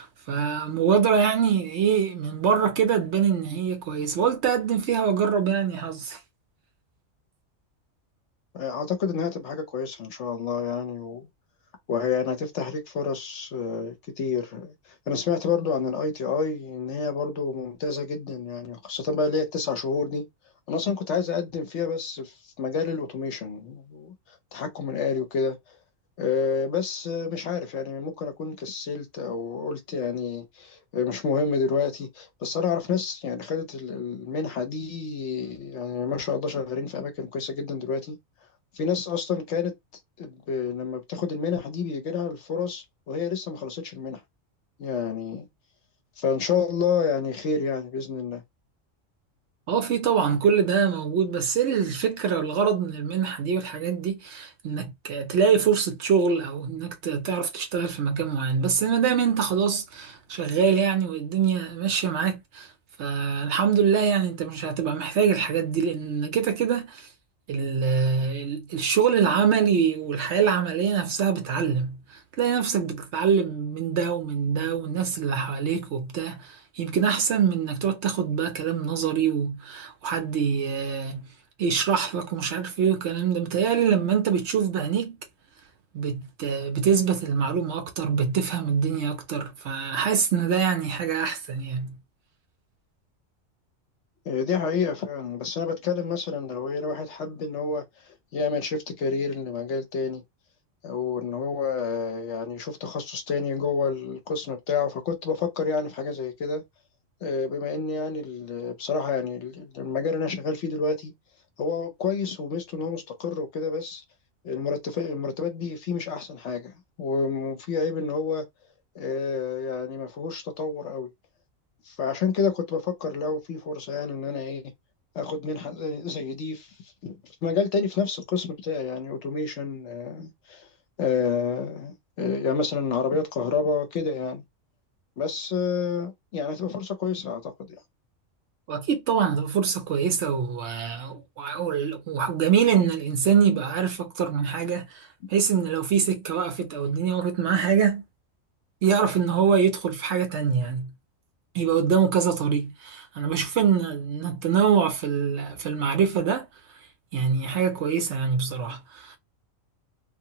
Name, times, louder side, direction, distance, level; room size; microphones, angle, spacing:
voice 1, 0.0-6.2 49.7-62.7 63.0-67.1 67.5-81.2 81.6-85.2 85.9-92.0 138.7-148.0 148.8-150.9 151.5-156.5 157.1-159.2, right 7 dB, 65° right, 0.8 m, -24 dB
voice 2, 8.5-11.3 11.9-14.7 15.1-20.3 20.7-24.1 24.5-25.6 26.2-38.2 38.7-39.7 40.2-44.2 44.8-45.5 46.2-48.4 94.3-97.8 98.3-100.2 100.8-106.6 107.2-111.1 111.6-114.0 114.4-118.4 118.9-121.1 121.9-124.6 125.1-126.7 127.0-130.7 131.0-134.4 135.2-137.5, left 5 dB, 65° left, 0.9 m, -29 dB
2.7 x 2.4 x 2.8 m
omnidirectional pair, 1.4 m